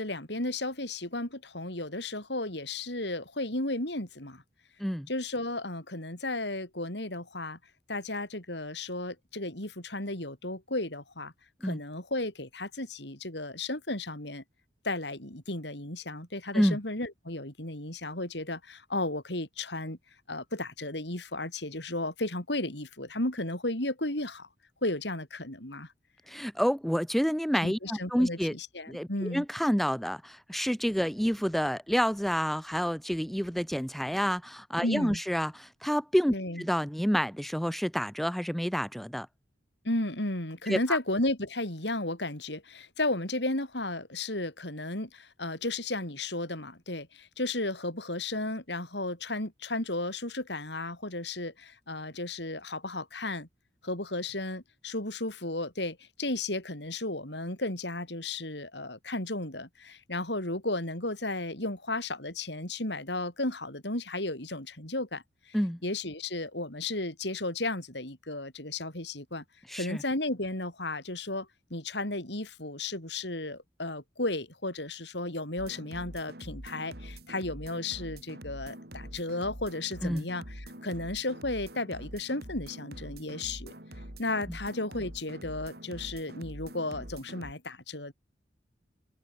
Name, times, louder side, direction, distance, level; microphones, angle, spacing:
voice 1, 0.0-4.4 5.1-7.6 7.9-11.3 11.6-14.4 14.8-20.0 20.3-24.5 24.8-25.9 27.6-29.4 34.8-35.2 36.3-36.6 39.8-53.5 53.8-69.4 69.8-83.7 84.2-88.1, left 2 dB, 70° left, 6.1 m, -34 dB
voice 2, 26.3-28.5 28.9-39.3 40.7-41.0 65.5-65.8 69.7-70.0 80.0-80.2, equal, ahead, 0.8 m, -29 dB
sound 1, 75.6-87.5, right 1 dB, 60° right, 6.3 m, -45 dB
head